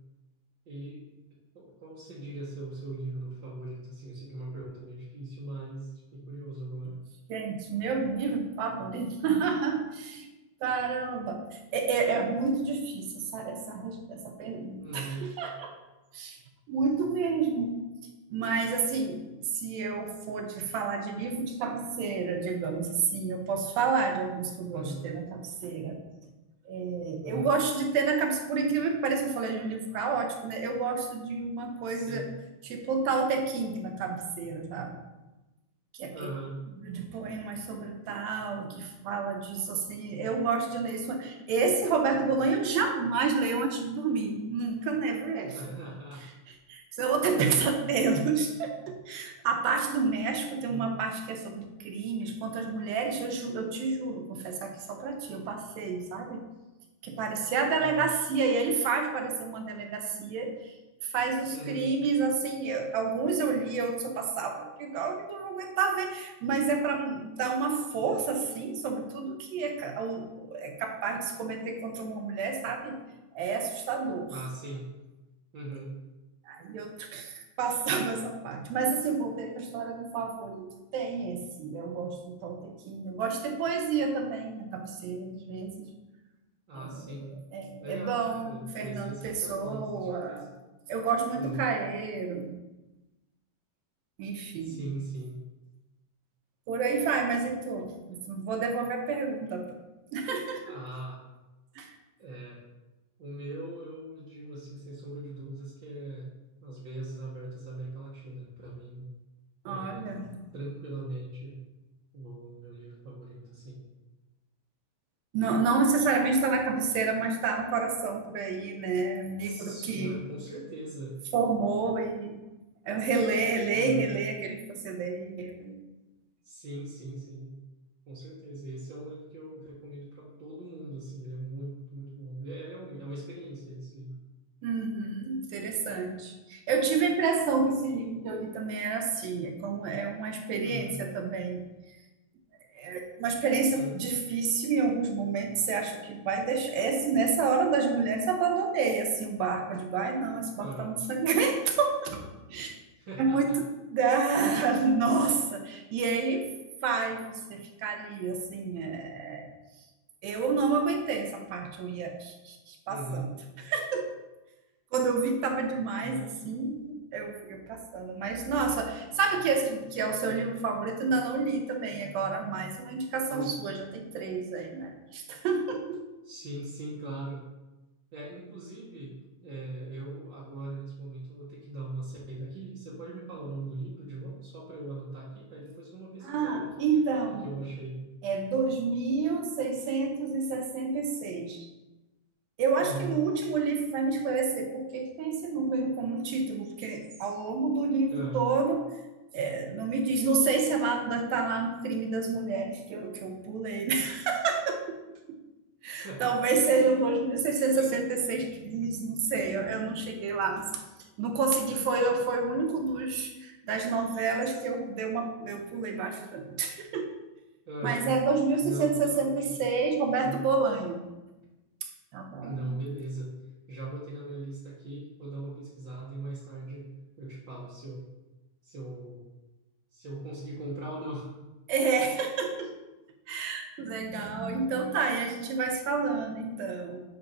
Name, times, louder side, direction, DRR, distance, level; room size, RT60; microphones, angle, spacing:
voice 1, 0.7-1.1 1.5-7.0 14.8-15.2 24.7-25.1 27.2-27.5 31.9-32.3 36.1-36.6 45.5-46.2 47.3-47.7 50.6-50.9 57.8-58.1 61.5-61.9 74.3-74.9 75.5-75.9 86.7-87.4 87.8-90.5 91.3-91.7 94.6-95.4 98.1-98.2 100.6-101.2 102.2-102.6 103.2-106.3 106.6-109.1 109.6-110.1 110.5-111.6 112.1-113.8 119.4-121.2 123.7-124.1 126.4-127.6 128.1-134.2 140.6-141.0 143.7-144.0 150.6-151.0 153.0-153.6 162.9-163.3 166.0-166.2 169.8-169.9 173.3-173.5 176.2-177.4 178.1-179.1 179.4-188.0 192.8-193.1 198.1-198.5 206.0-206.4 207.7-207.9 217.7-218.1 218.6-219.6 220.2-220.4 222.4-223.3 223.7-226.9 227.2-228.0 228.6-229.2 229.9-231.3, right 2 dB, 60° right, -6 dB, 1.2 m, -40 dB
voice 2, 7.3-10.3 10.6-15.7 16.1-16.4 16.7-17.8 18.3-26.0 26.7-32.2 32.6-35.0 35.9-36.3 36.8-45.6 46.7-56.4 57.0-60.7 61.0-73.0 73.4-74.4 76.5-85.9 86.8-87.2 87.5-90.5 90.9-92.5 94.2-94.8 96.7-99.8 100.1-100.8 101.8-101.9 109.7-110.3 115.3-120.1 121.3-122.4 122.9-125.8 134.6-141.6 142.7-152.2 152.5-152.7 153.2-153.6 153.9-156.5 156.8-159.5 160.2-163.3 163.7-164.1 164.9-176.0 186.2-187.5 188.2-191.7 192.6-198.8 199.3-205.0 205.3-205.4 205.8-210.8 211.2-217.1 217.8-221.0 221.8-222.7 231.7-232.7 233.3-237.0, right 4 dB, 85° right, 3 dB, 2.6 m, -29 dB
8.0 x 5.7 x 4.0 m, 1.1 s
omnidirectional pair, 4.0 m